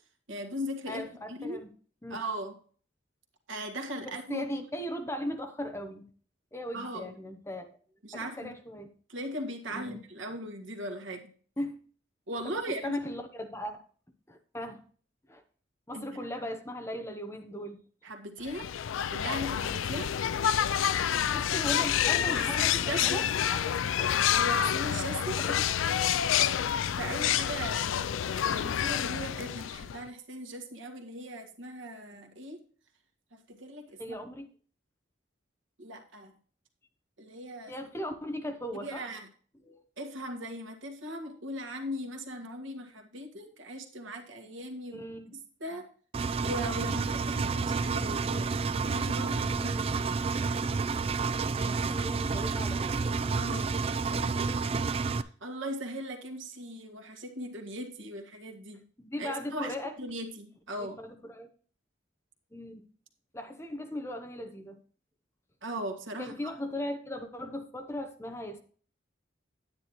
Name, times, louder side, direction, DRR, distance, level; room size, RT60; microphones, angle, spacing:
voice 1, 0.3-1.0 1.3-1.6 2.1-2.5 3.5-4.4 6.7-7.1 8.0-8.5 9.1-11.3 12.3-12.9 15.9-16.0 18.0-18.7 19.1-20.1 21.2-21.4 22.3-23.2 24.4-25.4 27.0-32.6 33.3-34.2 35.8-36.3 37.2-37.7 38.8-39.3 40.0-45.1 45.6-45.9 46.4-50.2 51.6-51.9 53.3-53.8 54.1-54.8 55.4-58.8 59.2-61.0 65.6-66.5, right 1 dB, 85° right, 3 dB, 1.8 m, -39 dB
voice 2, 0.9-1.7 2.0-2.2 4.0-6.1 6.5-7.8 8.1-8.9 9.7-10.0 11.6-11.8 12.4-13.8 14.3-14.8 15.3-15.4 15.9-17.8 21.3-23.2 23.5-23.8 25.3-25.5 26.0-26.1 34.0-34.5 37.7-39.1 39.6-39.8 44.9-45.4 49.5-49.9 51.7-52.8 59.0-59.9 60.8-61.5 62.5-62.8 63.3-64.8 66.2-68.6, left 1 dB, 15° left, 6 dB, 0.8 m, -38 dB
sound 1, 18.5-30.1, left 9 dB, 85° left, 0.4 m, -28 dB
Engine, 46.1-55.2, right 4 dB, 30° right, 0.3 m, -30 dB
10.0 x 9.6 x 3.0 m, 0.43 s
head